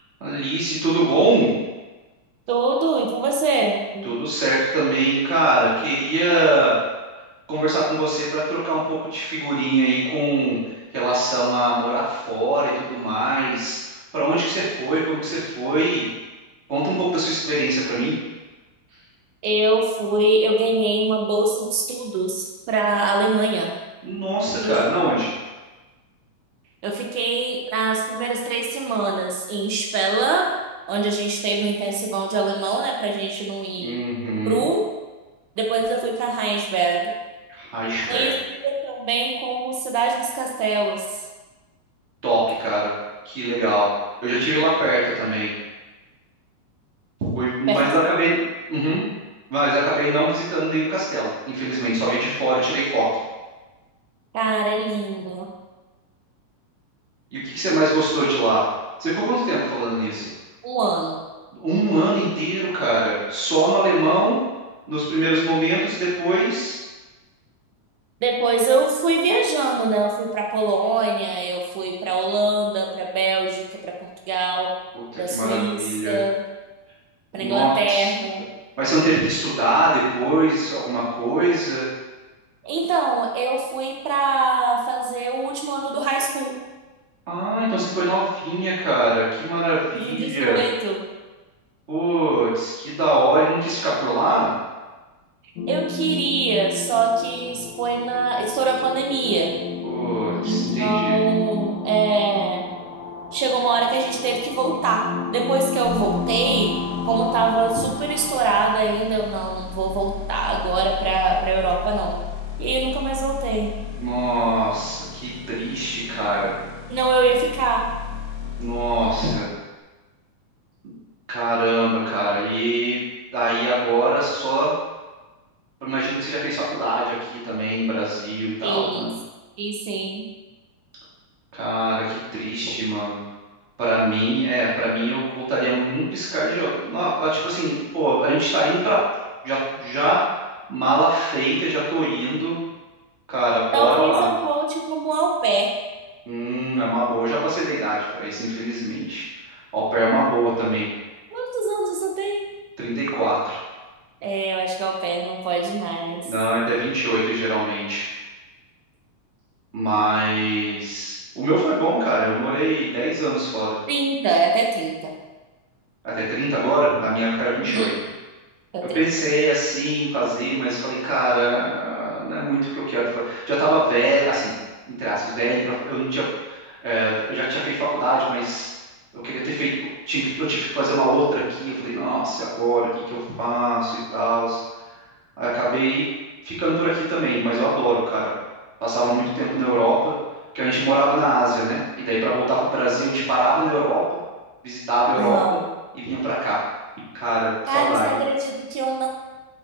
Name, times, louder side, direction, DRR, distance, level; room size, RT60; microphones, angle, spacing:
voice 1, 0.2-1.5 4.0-6.8 7.5-10.6 10.9-13.8 14.1-16.0 16.7-18.1 24.0-25.3 33.8-34.6 37.5-38.3 42.2-42.9 43.2-43.9 44.2-45.5 47.2-48.4 48.7-49.1 49.5-53.1 57.3-58.7 59.0-60.3 61.5-64.4 64.9-66.8 75.1-76.2 77.4-78.1 78.8-81.8 87.3-90.6 91.9-94.5 99.8-101.2 114.0-116.5 118.6-119.5 120.8-120.9 121.3-123.0 123.3-124.7 125.8-129.1 131.5-133.2 133.8-139.1 139.4-140.2 140.7-142.5 143.3-144.3 146.2-150.9 152.8-153.6 156.2-158.0 159.7-163.8 166.0-167.9 168.9-174.5 174.9-178.7 179.2-179.7 180.1-184.6 185.4-186.0 186.4-188.3 188.8-190.1 190.5-194.0 194.6-195.6 195.9-196.6 197.1-198.1, right 2 dB, 25° right, -8 dB, 1.6 m, -22 dB
voice 2, 2.5-4.1 19.4-23.7 24.6-24.8 26.8-30.5 30.9-34.0 34.5-34.8 35.6-37.1 38.1-38.3 38.6-41.0 47.7-47.8 54.3-55.5 60.6-61.2 68.2-74.7 75.2-75.8 76.0-76.4 77.3-78.5 82.6-86.6 89.9-91.0 95.7-99.5 100.5-102.7 103.3-106.8 107.1-112.2 112.6-113.7 116.9-117.9 128.6-129.1 129.6-130.3 143.7-145.7 151.3-152.4 154.2-156.2 163.9-165.1 167.6-168.0 168.7-169.1 195.2-195.6 197.7-199.1, right 3 dB, 90° right, 1 dB, 2.3 m, -23 dB
sound 1, 95.6-108.3, left 6 dB, 80° left, 2.1 m, -30 dB
sound 2, 105.8-119.4, left 9 dB, 60° left, 0.7 m, -34 dB
5.9 x 5.5 x 3.3 m, 1.2 s
omnidirectional pair, 3.4 m